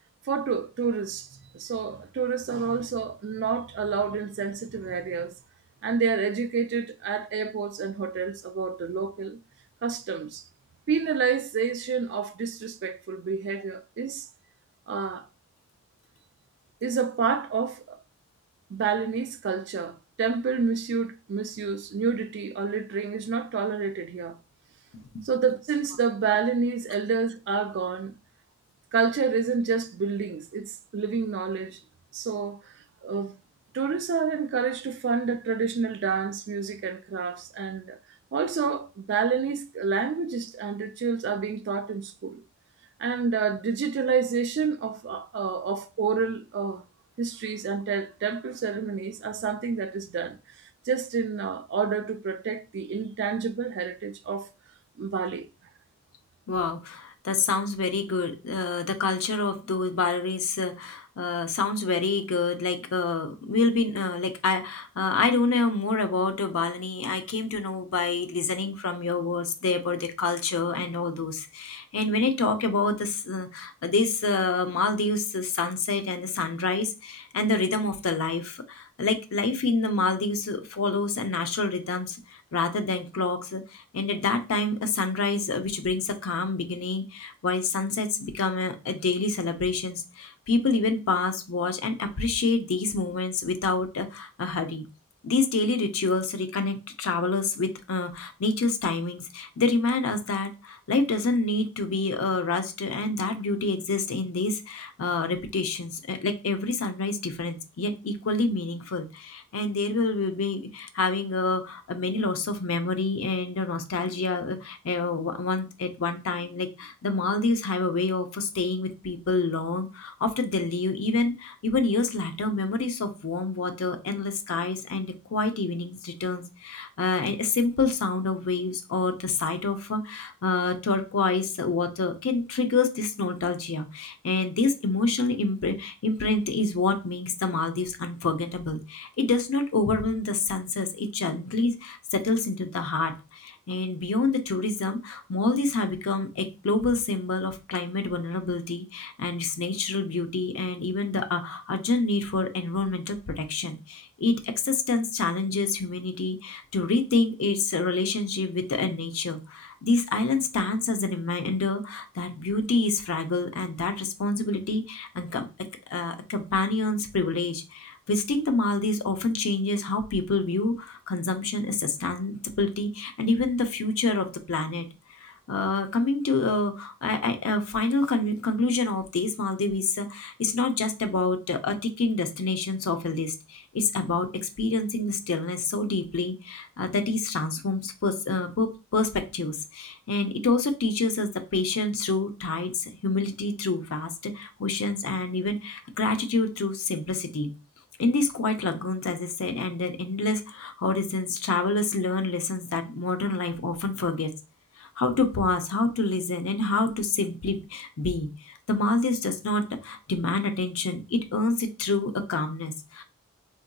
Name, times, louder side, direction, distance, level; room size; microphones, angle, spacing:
voice 1, 0.3-1.3 1.5-5.3 5.8-9.4 9.8-10.4 10.9-14.2 14.9-15.3 16.8-18.0 18.7-24.4 25.2-28.1 28.9-31.8 32.1-32.6 33.0-33.3 33.7-38.0 38.3-42.4 43.0-46.8 47.2-50.4 50.9-54.5 55.0-55.5, right 5 dB, 55° right, 0.3 m, -28 dB
voice 2, 24.9-25.2 56.5-94.8 95.2-165.5 165.9-174.9 175.2-197.5 198.0-204.3 204.8-213.0, left 3 dB, 85° left, 0.5 m, -27 dB
3.6 x 2.6 x 2.2 m
head